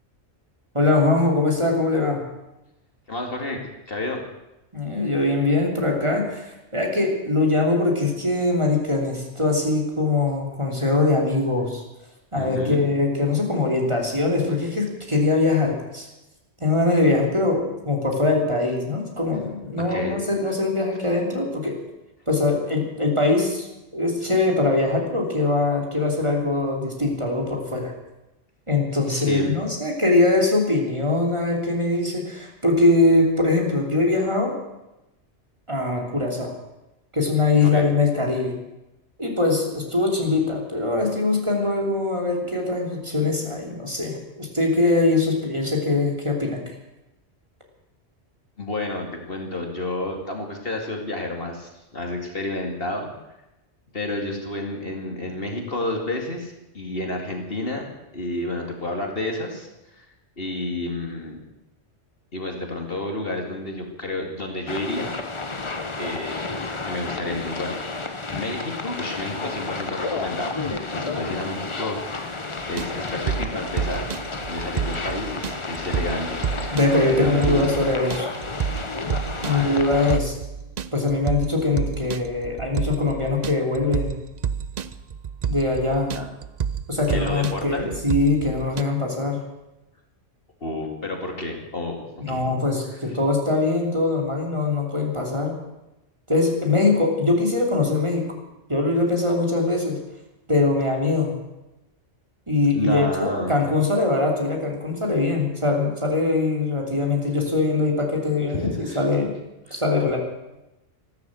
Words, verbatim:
Hola Juanjo, ¿cómo está? ¿Cómo le va? ¿Qué más, Jorge? ¿Qué ha habido? Eh, yo bien, bien por acá. Vea que lo llamo porque es que, marica, necesito así como consejo de amigos. A ver, Ujú. que, que no sé, como orientaciones, porque es que quería viajar, pues. Tengo ganas de viajar, pero como por fuera del país, ¿no? Es como, Ok, no, no sé, no hacer un viaje aquí adentro, porque, pues, a- el, el país es chévere para viajar, pero quiero, a- quiero hacer algo distinto, algo por fuera. Entonces, sí, no sé, quería ver su opinión, a ver qué me dice, porque, por ejemplo, yo he viajado a Curazao, que es una isla ahí ok. en el Caribe, y pues estuvo chimbita, pero ahora estoy buscando algo, a ver qué otras opciones hay, no sé. ¿Usted qué hay en su experiencia, qué, qué opina que? Bueno, te cuento, yo tampoco es que haya sido el viajero más, más experimentado, pero yo estuve en, en, en México dos veces y en Argentina, y bueno, te puedo hablar de esas, y, mm, y pues de pronto lugares donde yo creo, donde yo iría, que, que me gustaría. Entonces, bueno, México, ush, México cien por ciento recomendado. Si puedes ir a México, es, es perfecto. Y para empezar, si quieres salir del país, es, es elegante. Ve, pero yo tengo una duda sobre eso. Mi duda es, pues a mí me han dicho que, que hay muchos colombianos que vuelven de allá, Ah, o sea, que ¿que lo no, que deportan? sí, que no nos dejan pasar. Uh, ¿pero por qué? O, ok. No, pues que todo está bien, todo normal y no, no pueden pasar. Entonces, México, yo quisiera conocer México. Yo lo he pensado muchas veces, pero me da miedo. Y, y de hecho, No. Cancún sale barato, ir a Cancún sale bien, sale, sale ahí relativamente. Yo estoy viendo ahí paquetes de viajes y sale, sale relativamente.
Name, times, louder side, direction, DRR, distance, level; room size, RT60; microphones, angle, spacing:
voice 1, 0.7-2.2 4.7-11.8 12.3-16.1 16.6-21.7 22.3-23.7 23.9-27.9 28.7-34.5 35.7-36.5 37.1-38.5 39.2-46.6 76.7-78.3 79.4-80.4 80.9-84.1 85.5-86.1 86.9-89.4 92.2-95.5 96.3-98.3 98.7-100.0 100.5-101.3 102.5-109.3 109.7-110.2, left 2 dB, 25° right, 0 dB, 3.2 m, -22 dB
voice 2, 3.1-3.6 3.9-4.2 12.4-12.9 19.9-20.2 29.1-29.6 37.6-37.9 48.6-53.1 53.9-57.9 58.1-60.1 60.4-61.4 62.3-65.1 66.0-70.6 70.9-74.0 74.5-76.8 77.1-77.7 79.5-79.7 86.1-86.2 87.1-87.9 90.6-92.4 102.7-103.6 108.5-109.0 109.7-109.8, left 2 dB, 50° left, 2 dB, 2.6 m, -30 dB
sound 1, 64.7-80.2, left 3 dB, 25° left, 1.0 m, -31 dB
sound 2, 72.6-88.8, right 7 dB, 45° right, 0.6 m, -30 dB
14.5 x 13.0 x 7.6 m, 0.94 s
omnidirectional pair, 1.2 m